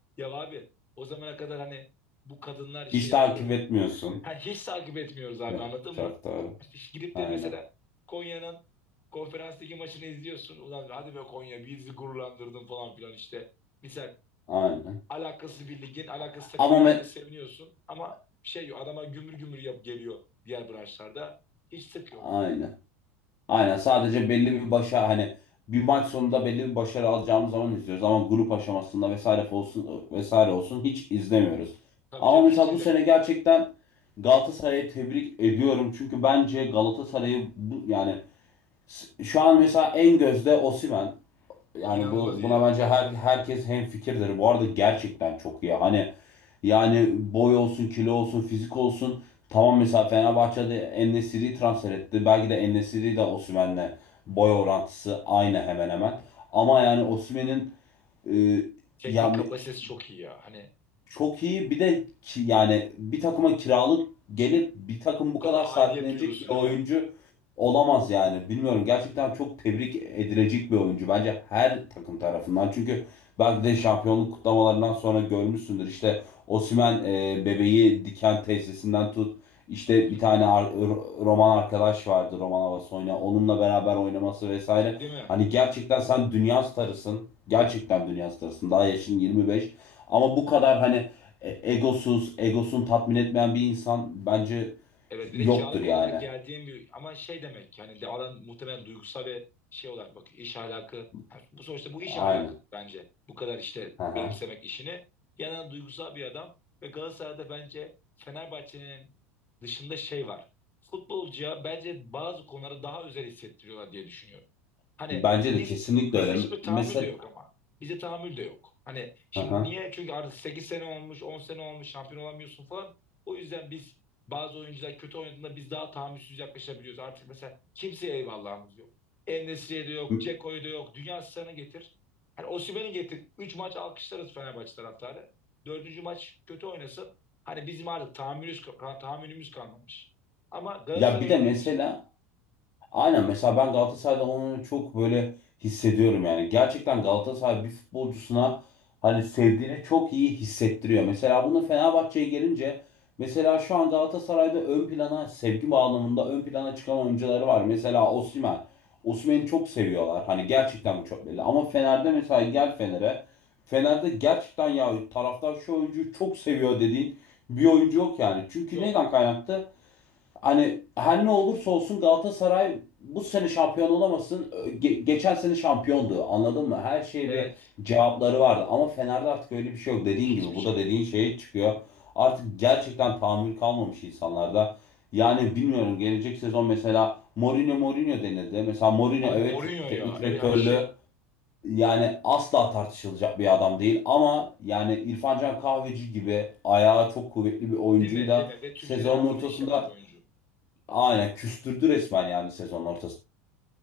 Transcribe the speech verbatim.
Ya abi o zamana kadar hani bu kadınlar Hiç işte takip etmiyorsun. ha, hiç takip etmiyoruz abi, Evet, anladın mı? çok doğru. İşte gidip de Aynen. mesela Konya'nın konferanstaki maçını izliyorsun. Ulan hadi be Konya bizi gururlandırdın falan filan işte. Misal Aynen. alakası bir ligin, alakası Ama takımlarla me- seviniyorsun. Ama şey yok, adama gümür gümür yap geliyor diğer branşlarda. Hiç sık yok. Aynen. Aynen. Sadece belli bir başarı, hani bir maç sonunda belli bir başarı alacağımız zaman izliyoruz ama grup aşamasında vesaire olsun vesaire olsun hiç izlemiyoruz. Tabii Ama canım, hiç mesela bu sene izlemiyorum. gerçekten Galatasaray'ı tebrik ediyorum çünkü bence Galatasaray'ı bu yani s- şu an mesela en gözde Osimhen. Yani İnanılmaz bu buna iyi. bence her herkes hemfikirdir. Bu arada gerçekten çok iyi. Hani yani boy olsun, kilo olsun, fizik olsun. Tamam, mesela Fenerbahçe'de En-Nesyri'yi transfer etti. Belki de En-Nesyri de Osimhen'le boy orantısı aynı hemen hemen. Ama yani Osimhen'in e, Teknik yani kapasitesi çok iyi ya. Hani çok iyi. Bir de ki- yani bir takıma kiralık gelip bir takım bu bu kadar kadar aynı sahiplenecek bir yapıyoruz, değil mi? oyuncu olamaz yani. Bilmiyorum, gerçekten çok tebrik edilecek bir oyuncu. Bence her takım tarafından. Çünkü belki de şampiyonluk kutlamalarından sonra görmüşsündür. İşte Osimhen e, bebeği diken tesisinden tut. İşte bir tane ar- roman arkadaş vardı, roman havası oynayan. Onunla beraber oynaması vesaire. Değil mi? Hani gerçekten sen dünya starısın. Gerçekten dünya starısın. Daha yaşın yirmi beş. Ama bu kadar hani e- egosuz, egosunu tatmin etmeyen bir insan bence Evet, bir de yoktur kiralık olarak yani. geldiğim bir ama şey demek yani de adam muhtemelen duygusal ve şey olarak bakıyor, iş ahlakı. Yani bu sonuçta bu iş ahlakı Aynen. bence. Bu kadar işte Hı hı. benimsemek işini. Bir yandan duygusal bir adam ve Galatasaray'da bence Fenerbahçe'nin dışında şey var. Futbolcuya bence bazı konuları daha özel hissettiriyorlar diye düşünüyorum. Hani Bence de biz kesinlikle bizde öyle. hiçbir tahammül de Mesela yok ama. Bizde tahammül de yok. Hani hı şimdi hı. niye? Çünkü artık sekiz sene olmuş, on sene olmuş, şampiyon olamıyorsun falan. O yüzden biz bazı oyuncular kötü oynadığında biz daha tahammülsüz yaklaşabiliyoruz. Artık mesela kimseye eyvallahımız yok. En-Nesyri'ye de yok, Ceko'ya da yok. Dünya starını getir. Hani Osimhen'i getir. Üç maç alkışlarız Fenerbahçe taraftarı. Dördüncü maç kötü oynasın. Hani bizim artık tahammülümüz, tahammülümüz kalmamış. Ama Ya bir Galatasaray'a de öyle değil. mesela aynen, mesela ben Galatasaray'da onu çok böyle hissediyorum yani. Gerçekten Galatasaray bir futbolcusuna hani sevdiğini çok iyi hissettiriyor. Mesela bunu Fenerbahçe'ye gelince, mesela şu an Galatasaray'da ön plana, sevgi bağlamında ön plana çıkan oyuncuları var. Mesela Osimhen. Osimhen'i çok seviyorlar. Hani gerçekten bu çok belli. Ama Fener'de mesela gel Fener'e. Fener'de gerçekten ya taraftar şu oyuncuyu çok seviyor dediğin bir oyuncu yok yani. Çünkü Yok. neyden kaynaklı? Hani her ne olursa olsun Galatasaray bu sene şampiyon olamasın. Ge- geçen sene şampiyondu. Anladın mı? Her şeye bir Evet. cevapları vardı. Ama Fener'de artık öyle bir şey yok. Dediğin gibi Hiçbir bu da şey. dediğin şeye çıkıyor. Artık gerçekten tahammül kalmamış insanlarda. Yani bilmiyorum, gelecek sezon mesela Mourinho Mourinho denildi. Mesela Mourinho Abi evet Mourinho ya. teknik Evet yani direktörlüğü şey. yani asla tartışılacak bir adam değil ama yani İrfan Can Kahveci gibi ayağı çok kuvvetli bir Değil oyuncuyu mi? Değil da mi? Ve Türkiye'de sezonun hayatında iş yapmış ortasında oyuncu. aynen küstürdü resmen yani sezonun ortasında.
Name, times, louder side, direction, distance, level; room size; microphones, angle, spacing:
voice 1, 0.2-0.6 1.0-1.8 2.2-3.6 4.2-6.1 6.7-7.6 8.1-8.6 9.1-13.4 13.8-14.1 15.1-18.1 18.4-20.2 20.4-21.3 21.7-22.2 32.1-33.0 41.9-42.8 56.8-56.9 59.0-60.7 65.4-66.8 85.0-85.3 95.1-99.4 99.7-102.4 102.7-105.0 105.4-106.5 106.8-107.9 108.2-109.1 109.6-110.4 110.8-114.4 115.0-115.2 115.5-115.7 116.1-117.5 117.8-118.6 118.9-119.1 119.3-122.9 123.3-123.9 124.3-128.9 129.3-131.9 132.4-135.3 135.6-137.1 137.5-140.0 140.5-141.7 159.3-159.4 168.7-168.9 177.3-177.7 180.2-180.8 189.2-190.9 198.0-200.2, left 4 dB, 25° left, 3.5 m, -39 dB
voice 2, 2.9-4.2 5.5-5.6 6.0-6.5 7.2-7.5 14.5-15.0 16.6-17.0 22.2-22.7 23.5-25.3 25.7-31.7 32.2-33.7 34.2-38.2 38.9-41.1 41.7-46.1 46.6-49.2 49.5-53.9 54.3-56.2 56.5-57.7 58.3-58.7 59.1-59.5 61.1-67.1 67.6-79.3 79.7-85.0 85.3-91.1 91.4-94.7 95.3-96.2 102.1-102.5 104.0-104.3 115.1-117.1 119.4-119.7 130.1-130.2 141.0-141.9 142.9-145.3 145.6-148.6 149.0-152.8 153.2-158.6 159.0-163.2 163.7-167.1 167.5-169.6 170.4-177.4 177.9-181.8 182.2-184.7 185.1-189.5 189.9-190.8 191.6-198.4 198.9-199.9 200.9-203.1, left 7 dB, 40° left, 2.1 m, -24 dB
15.5 x 10.5 x 2.5 m
figure-of-eight pair, 75°, 8 cm